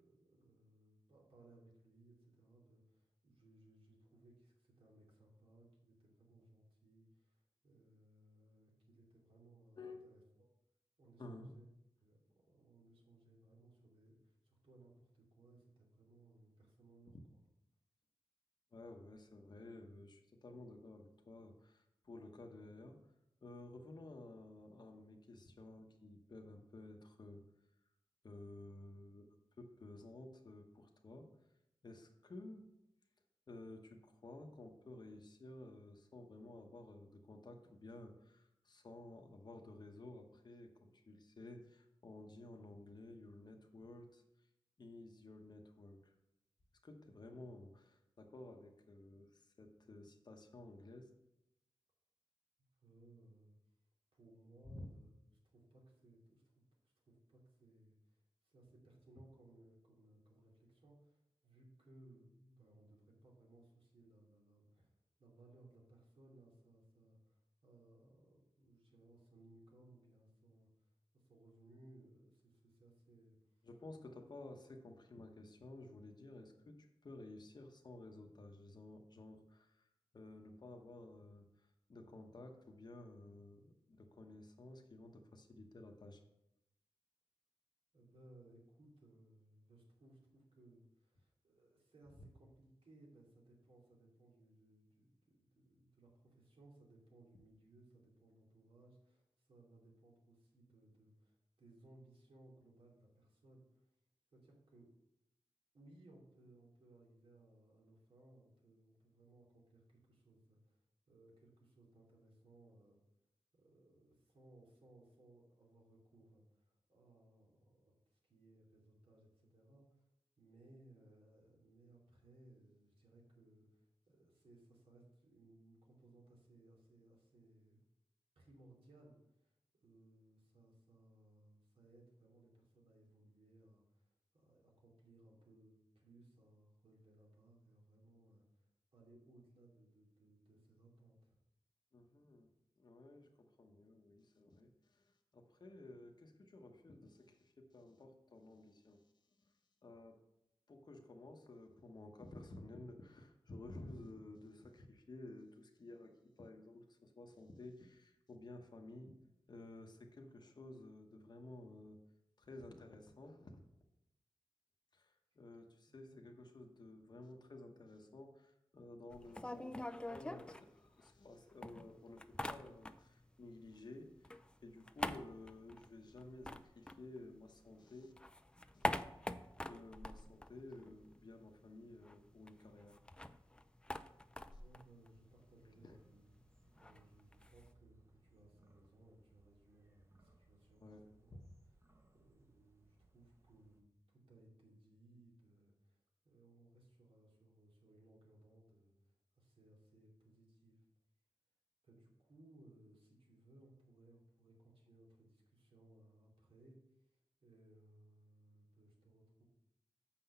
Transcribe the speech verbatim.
euh, parler avec lui, et cetera. J'ai trouvé que c'était un mec sympa, qu'il était vraiment gentil, euh, qu'il était vraiment euh, intéressant. On échangeait, on échangeait vraiment sur, des, sur tout et n'importe quoi, c'était vraiment une personne en or, quoi. Ouais, ouais, c'est vrai, euh, je suis totalement d'accord avec toi pour le cas de Aya. Euh, revenons à, à mes questions qui peuvent un peu être euh, un peu pesantes euh, pour toi. Est-ce que euh, tu crois qu'on peut réussir euh, sans vraiment avoir euh, de contact ou bien sans avoir de réseau? Après, comme tu le sais, on dit en anglais, your network is your network. Est-ce que tu es vraiment d'accord avec euh, cette euh, citation anglaise? Euh, pour moi, euh, je trouve pas que c'est, je trouve, je trouve pas que c'est, c'est assez pertinent comme, euh, comme, euh, comme réflexion, vu que ben, on ne devrait pas vraiment associer la, la, la, la valeur de la personne à, sa, sa- à, je dirais, à son income ou bien à son, à son revenu. euh, C'est c'est- c'est assez. Je pense que tu n'as pas assez compris ma question. Je voulais dire, est-ce que tu peux réussir sans réseautage? Disons, genre, euh, ne pas avoir euh, de contact ou bien euh, de connaissances qui vont te faciliter la tâche. Eh ben, écoute, euh, ben, je trouve, je trouve que euh, c'est assez compliqué. Ben, ça dépend, ça dépend du, du- du- du- de, de la profession, ça dépend du milieu, ça dépend de l'entourage, ça va dépendre aussi de, de- des ambitions globales de la personne. C'est-à-dire que oui, on peut, on peut arriver à, à nos fins, on peut, on peut vraiment accomplir quelque chose, euh, quelque chose d'intéressant euh, euh, sans, sans, sans avoir recours à, à tout ce qui est réseautage, et cetera. Mais, euh, mais après, euh, je dirais que euh, c'est, ça, ça reste une composante assez, assez, assez primordiale. Euh, ça, ça, ça aide vraiment les personnes à évoluer, à, à accomplir un peu plus, à relever la barre et à vraiment euh, aller au-delà de, de, de, de ses attentes. Mhm. Ouais, je comprends mieux, oui, c'est vrai. Après, euh, qu'est-ce que tu refuses de sacrifier, peu importe ton ambition? Euh, pour que je commence, euh, pour mon cas personnel, je refuse euh, de sacrifier euh, tout ce qui est acquis, par exemple, que ce soit santé ou bien famille. Euh, c'est quelque chose euh, de vraiment euh, très intéressant. Euh, tu sais, c'est quelque chose de vraiment très intéressant euh, dans le Swiping doctor dans le attempt. espace, euh, on ne peut pas euh, négliger. Et du coup, euh, je vais jamais sacrifier euh, ma santé, euh, ma santé, euh, ou bien ma famille euh, pour une carrière. Ouais, ben, je partagerai. euh, euh, je, je pense que, que tu as assez raison et tu as résumé la, la situation Ouais. parfaitement. Euh, je trouve que tout a été dit. De- euh, on reste sur, un- sur, sur une longueur d'onde euh, assez, assez positive. Ben, du coup, euh, si tu veux, on pourrait, on pourrait continuer notre discussion euh, après. Et, euh, ben, je te retrouve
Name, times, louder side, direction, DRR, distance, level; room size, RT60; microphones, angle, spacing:
voice 1, 0.0-10.5 11.0-11.6 12.0-17.4 52.8-53.5 54.1-55.1 55.5-56.4 56.8-64.9 65.2-70.7 71.1-73.7 87.9-103.9 104.3-104.9 105.7-113.0 113.5-120.0 120.4-127.8 128.3-129.5 129.8-138.7 138.9-141.4 165.9-166.0 184.6-186.3 186.8-191.4 192.1-196.0 196.2-200.8 201.8-209.4, right 2 dB, 70° right, -2 dB, 2.6 m, -65 dB
voice 2, 11.2-11.5 18.7-23.1 23.4-27.4 28.2-31.3 31.8-32.7 33.5-44.5 44.8-46.1 46.8-51.1 54.7-54.9 73.6-79.9 80.1-86.2 141.9-142.5 142.8-149.0 149.4-149.5 149.8-150.2 150.7-159.2 159.5-162.0 162.4-163.6 164.9-174.4 174.6-178.1 178.7-178.9 179.6-183.0 184.5-184.6 185.8-186.0 190.8-191.0, left 2 dB, 45° left, 3 dB, 1.0 m, -54 dB
sound 1, 169.1-171.3 171.6-173.2 173.5-177.7 178.0-181.3 181.6-181.7 181.9-187.7, left 1 dB, 10° left, 0.3 m, -45 dB
Roaring male Deer in Mating season, 185.0-193.8, right 2 dB, 25° right, 1.1 m, -70 dB
6.7 x 5.8 x 5.5 m, 0.86 s
wide cardioid pair, 85°, 10 cm